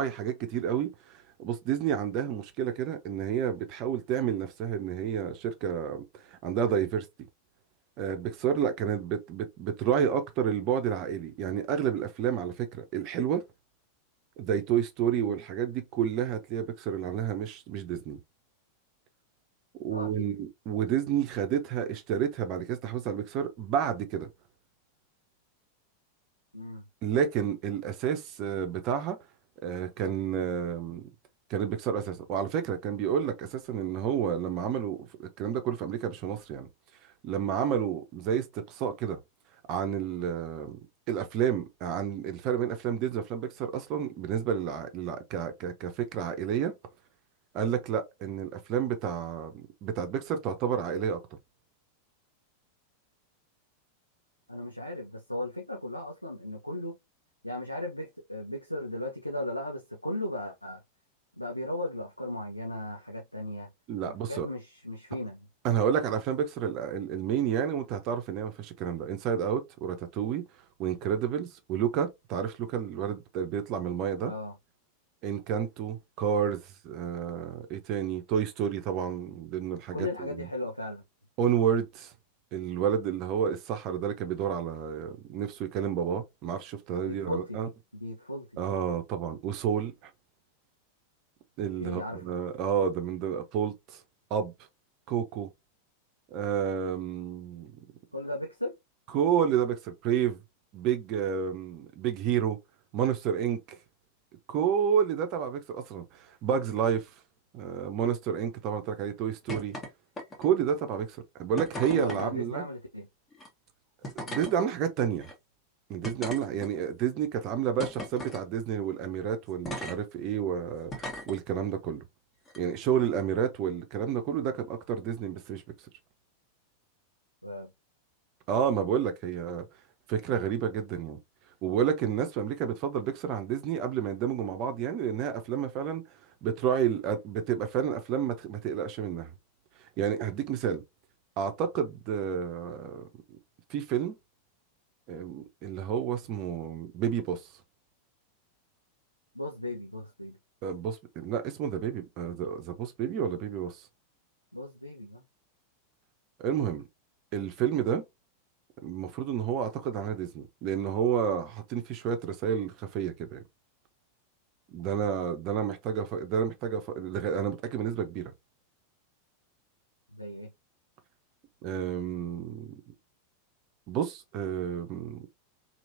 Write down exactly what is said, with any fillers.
حاجات كتير قوي. بص، ديزني عندها مشكله كده ان هي بتحاول تعمل نفسها ان هي شركه عندها دايفرستي. بيكسار لا، كانت بت بت بتراعي اكتر البعد العائلي. يعني اغلب الافلام على فكره الحلوه زي توي ستوري والحاجات دي كلها هتلاقيها بيكسار اللي عاملاها، مش مش ديزني. و... وديزني خدتها اشترتها بعد كده استحوذت على بيكسار بعد كده. مم. لكن الاساس آه، بتاعها آه، كان آه، كانت بيكسار اساسا. وعلى فكره كان بيقول لك اساسا ان هو لما عملوا الكلام ده كله في امريكا مش في مصر يعني، لما عملوا زي استقصاء كده عن ال- آه، الافلام، عن الفرق بين افلام ديزني وافلام بيكسار اصلا بالنسبه للع... للع... ك... ك... كفكره عائليه. قال لك لا، ان الافلام بتاع بتاعت بيكسار تعتبر عائليه اكتر. انا مش عارف، بس هو الفكره كلها اصلا ان كله، يعني مش عارف بيك... بيكسر دلوقتي كده ولا لا، بس كله بقى بقى بيروج لافكار معينه، حاجات تانية، لا بص، حاجات مش مش فينا. انا هقول لك على افلام بيكسار ال- ال- المين يعني، وانت هتعرف ان هي ما فيهاش الكلام ده: انسايد اوت، وراتاتوي، وانكريدبلز، ولوكا. انت عارف لوكا الولد بتا- بيطلع من المايه ده؟ اه. انكانتو، كارز، آه ايه تاني، توي ستوري طبعا ضمن كل الحاجات. الحاجات دي حلوه فعلا. اونورد، الولد اللي هو السحر ده اللي كان بيدور على نفسه يكلم باباه، ما اعرفش شفتها دي دي ولا طفولتي، لا. دي دي طفولتي. اه طبعا. وسول، اللي دي هو عارفها. اه ده من ده بولت، اب، كوكو، آم، كل ده بيكسر. كل ده بيكسل. بريف، بيج بيج هيرو، مونستر انك، كل ده تبع بيكسل اصلا. باجز لايف، مونستر انك طبعا قلت لك عليه، توي ستوري، كل ده تبع بيكسل. بقول لك هي اللي طب ديزني عامله. عملت ايه؟ ديزني عامله حاجات تانية. ديزني عامله يعني، ديزني كانت عامله بقى الشخصيات بتاعت ديزني والاميرات والمش عارف ايه و... والكلام ده كله. يعني شغل الاميرات والكلام ده كله ده كان اكتر ديزني بس مش بيكسل. و- اه ما بقول لك هي فكره غريبه جدا يعني. وبقول لك الناس في امريكا بتفضل بيكسر عن ديزني قبل ما يندمجوا مع بعض، يعني لانها افلامها فعلا بتراعي ال- بتبقى فعلا افلام ما ت- ما تقلقش منها. يعني هديك مثال. اعتقد آه، في فيلم آه، اللي هو اسمه بيبي بوس. بوس بيبي، بوس بيبي. آه، بوس، لا اسمه ذا بيبي، ذا بوس بيبي ولا بيبي بوس. بوس بيبي، ها. المهم، الفيلم ده المفروض ان هو اعتقد على ديزني، لان هو حاطين فيه شويه رسائل خفيه كده يعني. ده انا ده انا محتاجه ف... ده انا محتاجه ف... لغ- انا متاكد بنسبه كبيره. زي ايه؟ أم... بص، أم...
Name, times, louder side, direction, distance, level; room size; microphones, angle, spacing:
voice 1, 0.0-7.1 8.0-13.4 14.4-18.2 19.8-24.3 27.0-29.2 29.6-31.0 31.5-35.1 35.4-36.7 37.2-39.2 39.7-40.8 41.1-46.7 47.5-49.5 49.8-51.2 63.9-64.5 65.6-70.4 70.8-74.3 75.2-80.5 81.4-82.1 82.5-87.7 88.6-89.9 91.6-94.0 94.3-94.5 95.1-95.5 96.3-97.8 99.1-100.4 100.7-102.6 102.9-103.8 104.5-107.1 107.5-109.7 110.4-112.6 114.2-115.3 115.9-122.0 122.6-125.6 128.5-129.7 130.1-131.2 131.6-136.0 136.4-139.3 140.0-140.8 141.4-143.0 143.7-144.2 145.1-147.4 150.6-153.8 156.4-156.8 157.3-158.0 158.8-163.4 164.7-168.3 171.6-172.7 173.9-175.3, right 8 dB, 40° right, 0.7 m, -30 dB
voice 2, 19.9-20.3 26.5-26.8 54.5-56.9 57.4-60.8 61.4-63.7 64.1-65.5 74.2-74.6 79.9-81.0 87.0-88.5 91.8-92.2 98.1-98.7 111.9-113.1 127.4-127.7 149.3-150.4 154.5-155.2 170.1-170.5, left 1 dB, 90° left, 0.5 m, -36 dB
Brick tumble on concrete, 109.5-109.9 110.2-110.6 111.6-112.3 113.3-113.5 114.0-114.5 115.2-115.3 116.0-116.9 117.8-118.4 119.7-120.0 120.9-121.4 122.5-122.6, left 1 dB, 20° left, 1.2 m, -37 dB
3.0 x 2.9 x 2.6 m
figure-of-eight pair, 90°, 0 cm